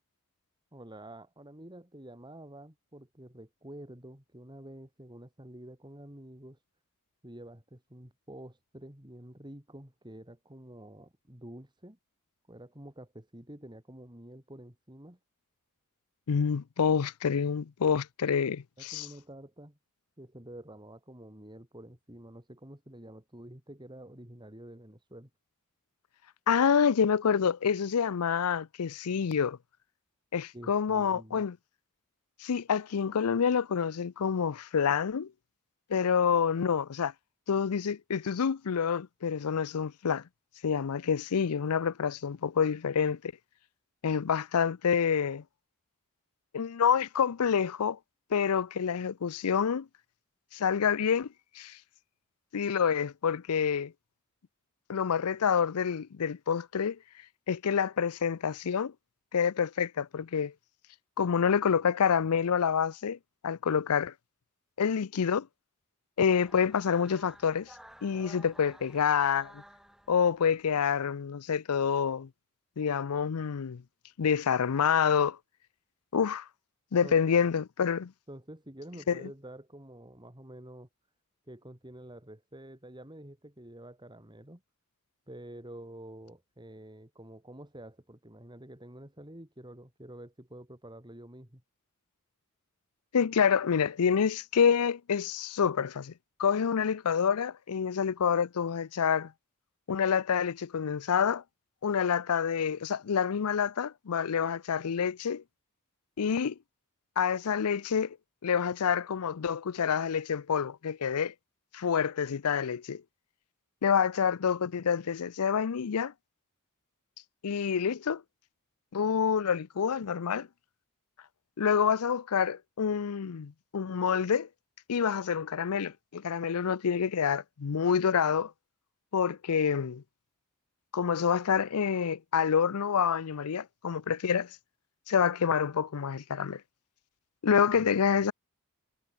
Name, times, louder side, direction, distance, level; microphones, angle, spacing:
voice 1, 0.7-6.6 7.2-12.0 12.5-15.2 18.8-19.8 20.2-25.3 30.5-31.5 77.0-77.6 78.3-80.9 81.5-84.6 85.3-91.6 137.7-138.0, right 1 dB, 20° right, 3.4 m, -48 dB
voice 2, 16.3-19.1 26.5-29.6 30.3-31.6 32.4-35.3 35.9-37.1 37.5-40.2 40.6-43.2 44.0-45.4 46.5-48.0 48.3-49.9 50.5-51.3 51.6-51.8 52.5-53.9 54.9-57.0 57.5-58.9 59.3-60.5 61.2-63.2 63.4-64.1 64.8-65.5 66.2-67.7 68.0-69.6 70.1-72.3 72.8-73.8 74.2-75.4 76.1-76.5 76.9-78.1 79.1-79.2 93.1-96.1 96.4-99.3 99.9-101.4 101.8-105.4 106.2-106.6 107.2-108.2 108.4-111.3 111.7-113.0 113.8-116.1 117.4-118.2 118.9-120.5 121.6-124.5 124.9-128.5 129.1-130.0 130.9-134.5 135.1-136.6 137.4-138.3, left 7 dB, 85° left, 0.5 m, -27 dB
sound 1, 66.3-70.7, equal, ahead, 3.6 m, -53 dB
head